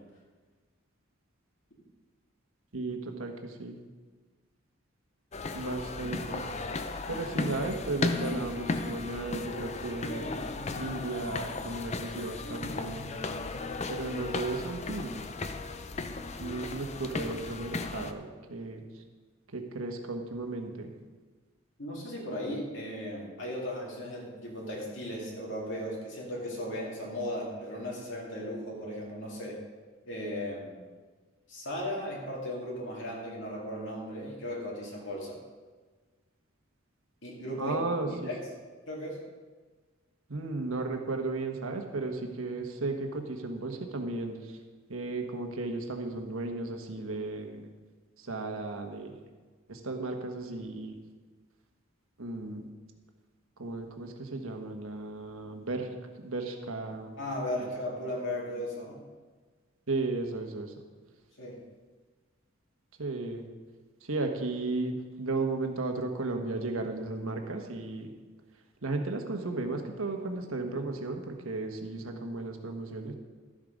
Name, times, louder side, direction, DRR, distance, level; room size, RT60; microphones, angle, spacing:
voice 1, 2.7-3.8 5.5-6.5 7.1-10.4 10.7-13.0 13.9-15.3 16.4-18.8 19.5-20.9 37.6-38.1 40.3-44.6 44.9-47.7 48.2-49.1 49.7-51.0 52.2-52.7 53.6-55.9 56.2-57.1 57.6-57.7 59.9-60.7 63.0-63.5 64.0-68.1 68.8-73.1, right 3 dB, 85° right, 4 dB, 1.3 m, -35 dB
sound 1, 5.3-18.1, left 3 dB, 30° left, 0.5 m, -35 dB
voice 2, 21.8-29.6 30.1-30.7 31.5-35.4 37.2-37.8 38.1-38.4 38.9-39.2 57.2-59.0 61.4-61.6, left 1 dB, 60° left, -2 dB, 2.3 m, -36 dB
12.5 x 7.5 x 5.1 m, 1.4 s
head